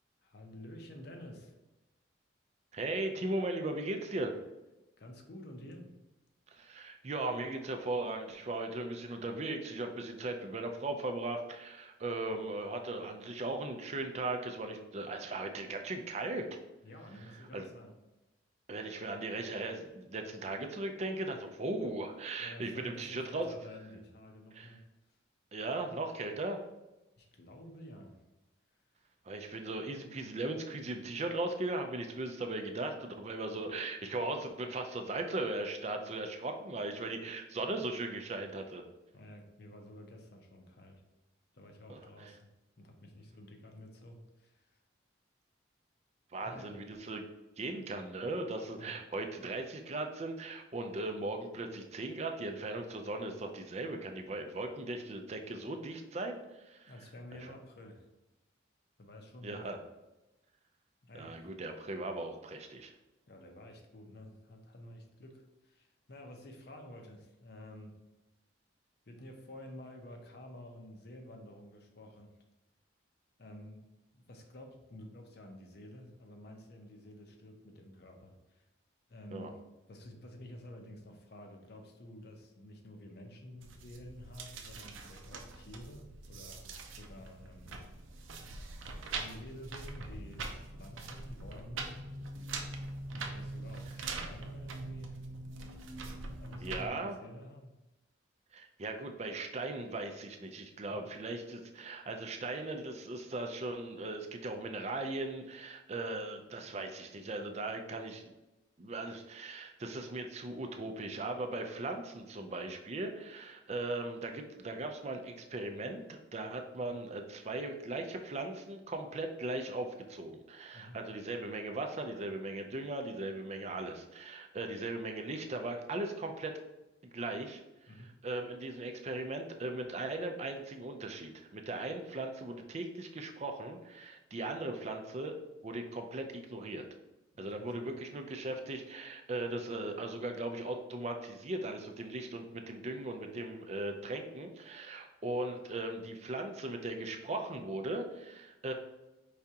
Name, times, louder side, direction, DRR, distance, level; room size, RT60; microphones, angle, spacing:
voice 1, 0.2-1.6 5.0-5.9 16.8-18.0 22.4-25.2 27.2-28.2 39.1-41.0 41.5-42.5 42.8-44.8 46.4-46.8 48.8-48.9 56.9-58.1 59.0-59.8 61.0-61.5 63.3-68.0 69.1-72.4 73.4-78.7 79.1-79.6 79.9-87.8 89.1-92.1 93.1-95.3 96.4-97.8 100.9-101.0 120.7-121.0 127.9-128.2 137.3-137.9, left 1 dB, 55° left, 3 dB, 0.7 m, -51 dB
voice 2, 2.7-4.3 6.5-16.5 17.5-17.6 18.7-23.5 24.6-24.7 25.5-26.6 29.2-38.8 41.9-42.3 46.3-47.2 47.6-56.9 57.4-57.5 59.4-59.8 61.1-62.9 79.3-79.5 96.6-97.2 98.5-108.3 108.8-126.6 127.1-127.9 128.2-135.3 135.6-136.8 137.4-148.7, right 2 dB, 35° right, 5 dB, 0.4 m, -38 dB
sound 1, 83.6-96.9, right 3 dB, 80° right, 0.6 m, -43 dB
4.9 x 3.5 x 2.8 m, 0.99 s
head